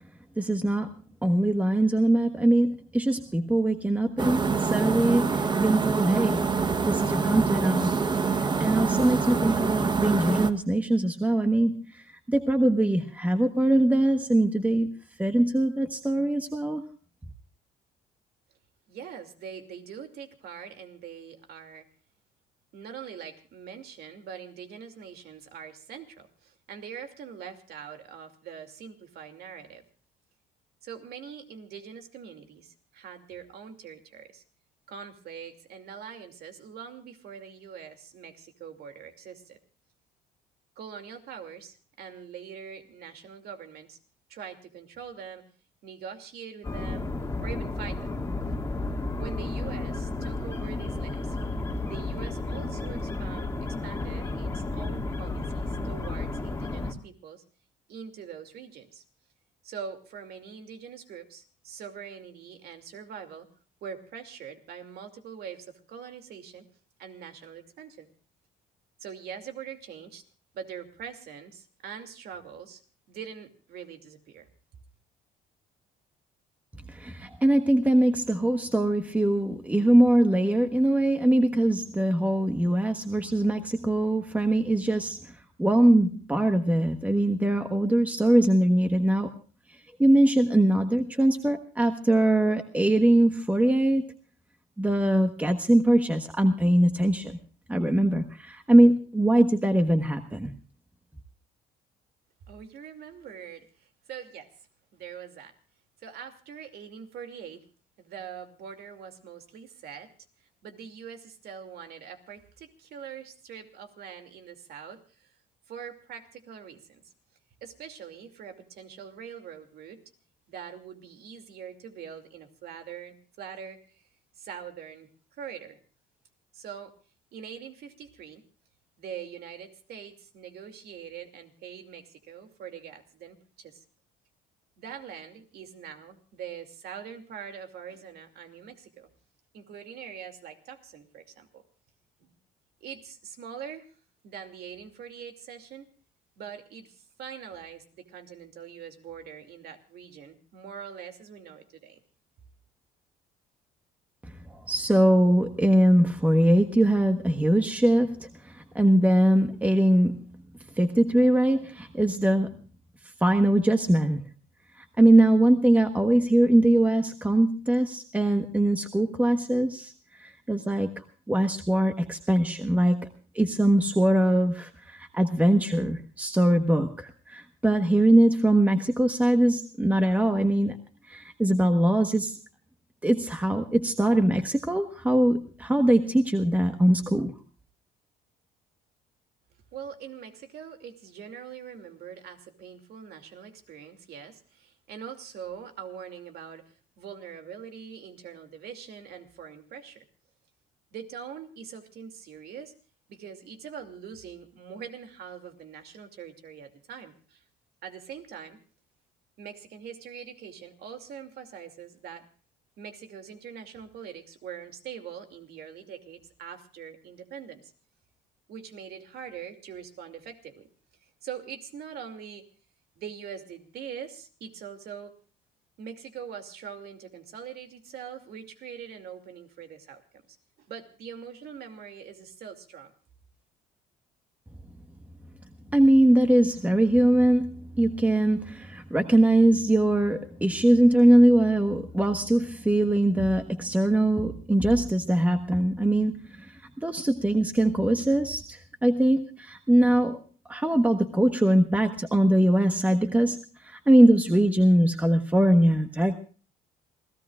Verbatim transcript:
This is not only lines on the map. I mean, it's just people waking up and suddenly being told, hey, this is your country now. And also makes me think about the indigenous nations as well. I mean, they probably have a part of this. I mean, do they fit into that story as well? Yes, they they do take part, and they are not only like mentioned, but indigenous nations are central, and they are often left out of the simplified narrative. So many indigenous communities had their own territories, conflicts, and alliances long before the U S Mexico border existed. Colonial powers and later national governments tried to control them, negotiate with them, or even fight them. When the U S took over these lands, the U S also expand, expanded its own policies towards indigenous peoples into those regions. So, for many indigenous groups, sovereignty and survival were pressured by multiple waves of colonization and national expansion. So, yes, the border changed, but their presence and struggles didn't really disappear. And I think that makes the whole story feel even more layered in a way. I mean, because the whole U S versus Mexico framing is just one part of it. I mean, there are older stories underneath it. Now, you mentioned another transfer after eighteen forty-eight, the Gadsden purchase. I'm paying attention. I remember. I mean, why did that even happen? Oh, you remembered. So, yes, there was that. So, after eighteen forty-eight, the border was mostly set, but the U S still wanted a particular strip of land in the south for practical reasons, especially for a potential railroad route that would be easier to build in a flatter, flatter southern corridor. So, in eighteen fifty-three, the United States negotiated and paid Mexico for the Gadsden Purchase. That land is now the southern part of Arizona and New Mexico, including areas like Tucson, for example. It's smaller than the eighteen forty-eight cession, but it finalized the continental U S border in that region, more or less as we know it today. So in forty-eight, you had a huge shift, and then eighteen fifty-three, right, is the final adjustment. I mean, now one thing I always hear in the U S contests and in school classes is like westward expansion, like it's some sort of adventure storybook. But hearing it from Mexico side is not at all. I mean, it's about laws. It's it's how it's taught in Mexico. How how they teach you that on school. Well, in Mexico, it's generally remembered as a painful national experience, yes, and also a warning about vulnerability, internal division, and foreign pressure. The tone is often serious because it's about losing more than half of the national territory at the time. At the same time, Mexican history education also emphasizes that Mexico's international politics were unstable in the early decades after independence, which made it harder to respond effectively. So it's not only the U S did this, it's also Mexico was struggling to consolidate itself, which created an opening for these outcomes. But the emotional memory is still strong. I mean, that is very human. You can recognize your issues internally while while still feeling the external injustice that happened. I mean, those two things can coexist, I think. Now, how about the cultural impact on the U S side? Because I mean, those regions, California, Texas,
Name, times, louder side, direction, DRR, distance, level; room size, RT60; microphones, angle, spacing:
voice 1, 0.4-0.9 1.2-6.4 6.9-8.0 8.6-14.9 15.2-16.8 76.9-85.3 85.6-89.3 90.0-94.1 94.8-97.4 97.7-100.5 154.7-160.3 160.8-162.6 163.2-164.2 165.0-169.9 170.2-170.9 171.3-173.1 173.3-180.8 181.1-182.3 183.0-187.3 235.7-250.2 250.5-256.1, right 1 dB, 10° right, 6 dB, 1.3 m, -22 dB
sound 1, 4.2-10.5, right 5 dB, 25° right, 1.0 m, -26 dB
voice 2, 18.9-21.8 22.7-29.8 30.8-34.4 34.9-39.6 40.8-44.0 44.3-45.4 45.8-47.1 47.4-48.1 49.2-51.4 51.8-57.4 57.9-59.0 59.6-63.5 63.8-66.7 67.0-68.1 69.0-70.2 70.5-72.8 73.1-74.5 102.5-104.5 104.9-105.5 106.0-107.6 108.0-110.1 110.4-115.3 115.7-117.0 117.6-120.0 120.5-124.0 124.4-125.8 126.5-126.9 127.3-128.4 129.0-133.8 134.8-139.1 139.5-141.6 142.2-142.3 142.8-143.9 144.2-145.9 146.4-152.0 189.7-200.0 200.9-202.7 203.1-207.4 207.8-208.6 209.4-212.2 212.8-217.7 218.5-220.7 221.2-222.4 223.0-225.1 225.8-230.0 230.6-232.9, right 8 dB, 70° right, 5 dB, 2.6 m, -43 dB
sound 2, 46.6-56.9, left 2 dB, 15° left, 2.2 m, -32 dB
28.0 x 17.5 x 2.5 m, 0.38 s
cardioid pair, 110°, 17 cm